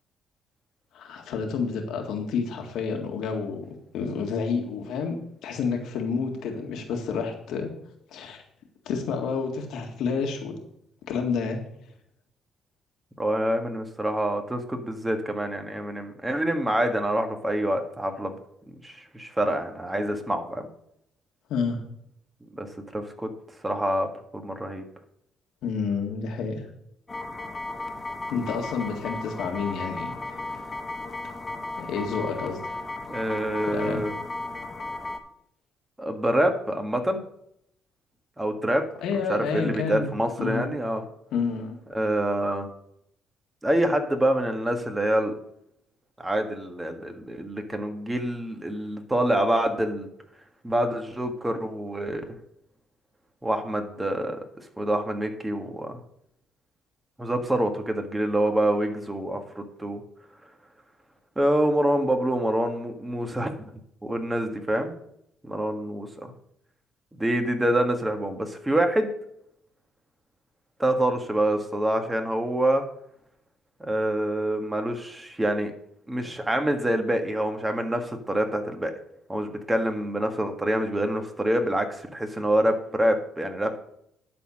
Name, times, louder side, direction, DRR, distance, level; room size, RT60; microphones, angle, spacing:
voice 1, 0.9-3.7 3.9-7.7 8.1-8.4 8.9-10.5 11.1-11.6 21.5-21.8 25.6-26.6 28.3-30.1 31.8-32.6 33.7-34.0 39.0-40.1 40.4-40.7 41.3-41.8, left 5 dB, 80° left, 3 dB, 1.9 m, -29 dB
voice 2, 13.2-18.4 18.8-20.6 22.5-22.7 22.9-23.3 23.6-24.1 24.3-24.8 33.1-34.1 36.0-37.2 38.4-38.9 39.3-41.0 41.9-42.7 43.6-45.4 46.2-50.1 50.6-52.2 53.4-54.4 54.8-55.9 57.2-60.0 61.4-63.5 64.0-64.9 65.4-66.3 67.2-69.1 70.8-72.8 73.8-75.7 76.1-78.9 79.3-83.8, right 1 dB, 15° right, 5 dB, 1.7 m, -26 dB
sound 1, 27.1-35.2, left 2 dB, 30° left, 1.2 m, -35 dB
11.5 x 4.3 x 6.5 m, 0.72 s
cardioid pair, 80°, 0 cm